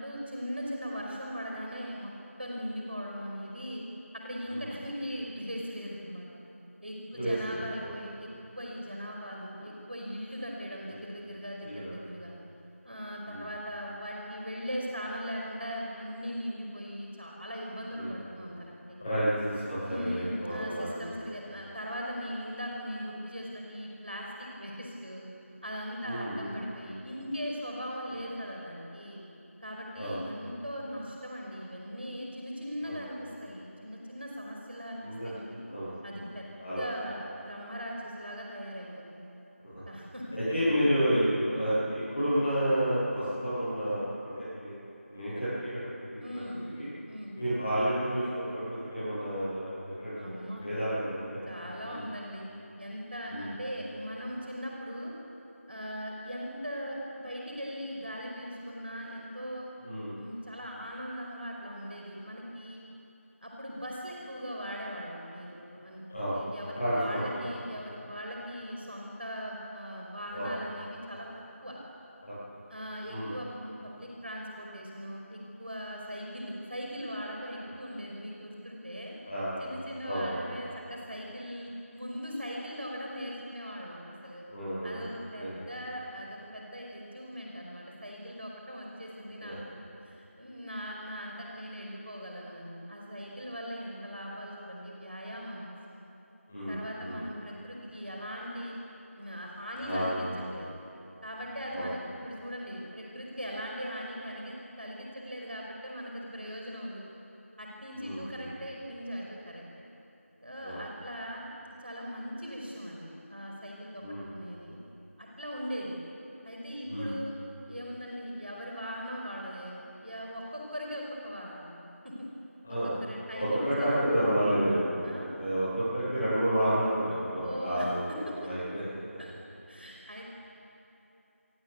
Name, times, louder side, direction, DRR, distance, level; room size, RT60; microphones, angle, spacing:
voice 1, 0.0-2.1 2.4-3.8 4.1-6.3 6.8-8.3 8.5-12.3 12.8-19.1 19.7-25.2 25.6-29.2 29.6-35.6 36.0-39.3 39.8-40.2 46.2-46.6 47.0-47.3 50.2-50.6 51.4-52.5 52.8-55.1 55.7-59.7 60.1-62.8 63.4-71.3 71.6-71.8 72.7-79.1 79.6-84.5 84.8-95.6 96.0-96.1 96.7-98.8 99.1-100.2 100.5-100.7 101.2-107.0 107.6-109.6 110.4-111.5 111.8-114.8 115.2-116.0 116.4-117.4 117.7-119.8 120.0-121.7 122.0-122.3 122.8-123.9 125.0-125.3 127.4-128.3 129.2-129.3 129.7-130.3, equal, 45° right, -1 dB, 4.9 m, -39 dB
voice 2, 7.1-7.8 11.6-11.9 13.2-13.4 17.9-18.1 19.0-21.1 26.0-26.5 29.9-30.1 32.8-32.9 35.0-35.2 35.7-35.9 36.6-36.8 39.7-39.8 40.3-44.7 45.1-46.2 46.7-46.8 47.3-49.7 50.0-50.3 50.6-51.4 51.8-52.0 53.3-53.4 59.8-60.1 66.1-66.3 66.7-67.1 70.3-70.4 73.0-73.3 79.3-79.6 80.0-80.4 84.5-85.0 85.3-85.6 89.4-89.5 96.5-96.7 97.0-97.2 99.8-100.4 101.7-101.8 107.9-108.4 110.6-110.8 114.0-114.2 116.8-117.0 122.6-122.9 123.6-124.8 125.3-128.0 128.4-128.8, equal, 5° left, -17 dB, 3.7 m, -30 dB
28.5 x 23.0 x 8.3 m, 2.9 s
figure-of-eight pair, 180°, 8 cm